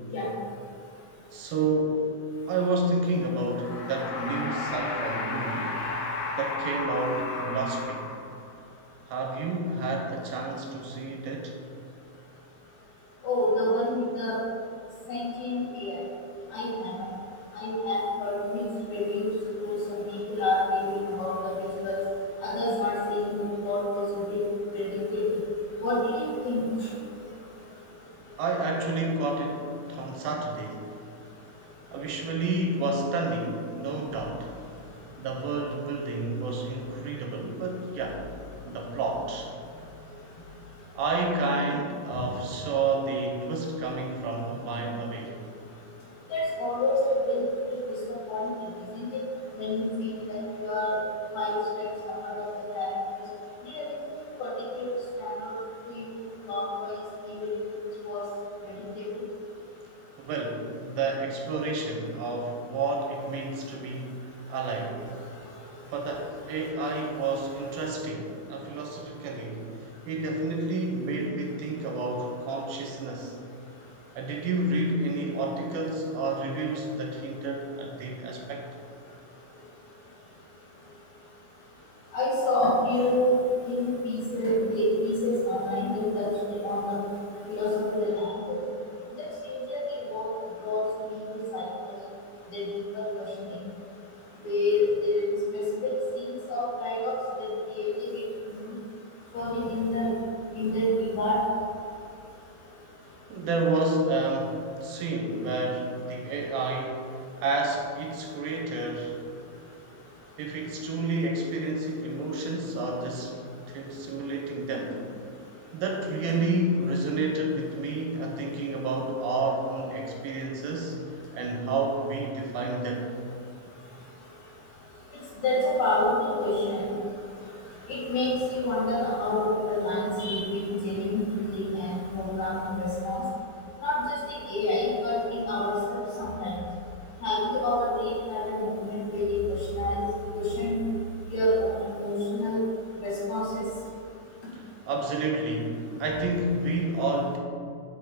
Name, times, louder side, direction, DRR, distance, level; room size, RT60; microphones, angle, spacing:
voice 1, 1.3-2.0 2.5-5.7 6.4-8.1 9.1-11.5 28.4-30.9 31.9-34.5 35.2-38.2 38.7-39.5 41.0-45.4 60.2-64.2 64.5-65.0 65.9-73.4 74.2-78.7 103.3-109.2 110.4-113.4 113.7-114.9 115.7-121.0 121.3-123.1 144.5-147.4, right 2 dB, 80° right, 1 dB, 2.4 m, -30 dB
sound 1, 3.5-8.6, left 3 dB, 80° left, 2.4 m, -33 dB
voice 2, 13.2-14.4 15.1-16.0 16.5-17.1 17.5-18.6 18.9-19.3 19.6-22.0 22.4-23.3 23.6-24.4 24.7-25.3 25.8-26.6 46.3-47.4 47.7-48.0 48.3-48.4 48.9-49.0 49.6-51.0 51.3-51.9 52.2-52.8 53.7-53.9 54.4-54.9 55.2-55.5 55.9-56.1 56.4-57.0 57.3-57.5 58.0-58.2 58.7-59.0 82.1-83.4 83.7-87.0 87.5-88.7 89.2-90.3 90.6-92.0 92.5-92.6 92.9-93.6 94.4-95.2 95.5-96.0 96.5-97.1 97.4-98.2 99.3-100.1 100.5-101.4 125.4-126.9 127.9-133.2 133.8-136.6 137.2-140.0 140.3-140.8 141.3-142.6 143.0-143.6, left 1 dB, 55° left, -6 dB, 2.4 m, -28 dB
6.2 x 5.1 x 3.5 m, 2.4 s
omnidirectional pair, 4.4 m